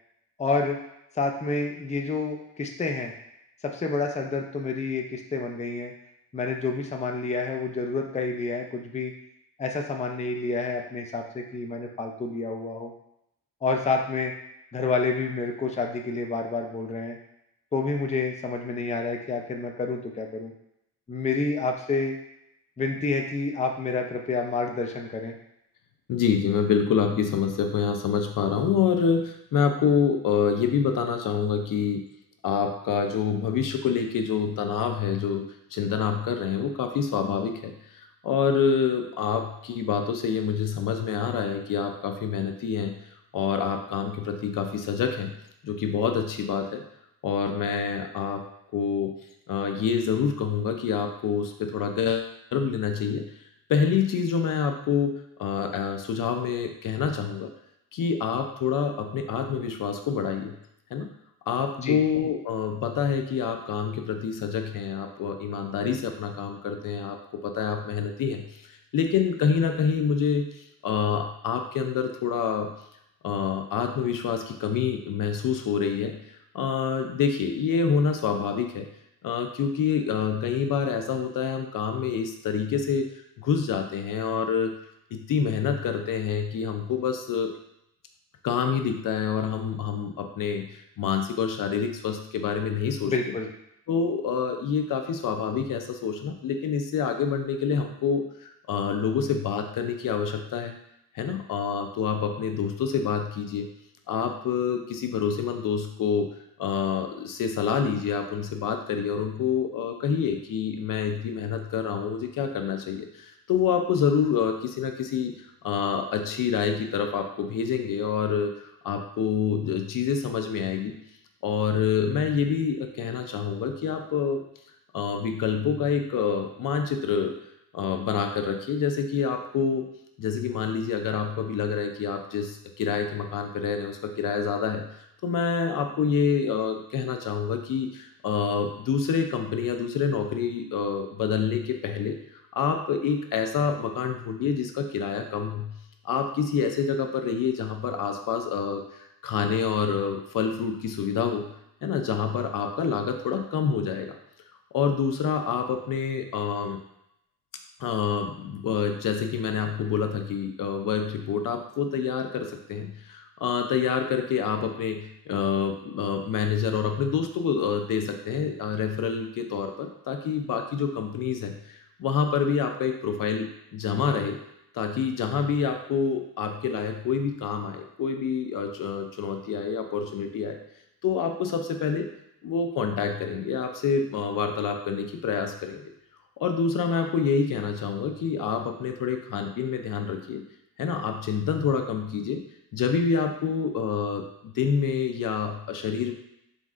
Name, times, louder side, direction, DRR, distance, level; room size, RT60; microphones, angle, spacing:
voice 1, 0.4-0.8 1.2-3.1 3.6-5.9 6.3-9.1 9.6-12.9 13.6-14.3 14.7-17.2 17.7-20.5 21.1-22.2 22.8-25.3 61.8-62.0 93.0-93.5, left 3 dB, 20° left, 3 dB, 0.5 m, -29 dB
voice 2, 26.1-32.0 32.4-42.9 43.3-45.3 45.6-46.8 47.2-48.4 48.7-49.1 49.5-53.2 53.7-55.1 55.4-57.5 57.9-60.5 60.9-61.1 61.5-72.7 73.2-78.9 79.2-83.1 83.4-84.7 85.1-87.5 88.4-93.1 93.9-100.7 101.1-103.7 104.1-106.3 106.6-115.3 115.6-121.0 121.4-124.4 124.9-127.3 127.7-129.9 130.2-134.8 135.2-145.8 146.0-151.5 151.8-154.2 154.7-156.8 157.8-174.4 174.7-180.6 181.0-182.1 182.4-185.8 186.4-190.4 190.8-192.4 192.7-196.1, left 7 dB, 70° left, 5 dB, 0.5 m, -27 dB
4.1 x 4.0 x 2.4 m, 0.79 s
cardioid pair, 95°, 35 cm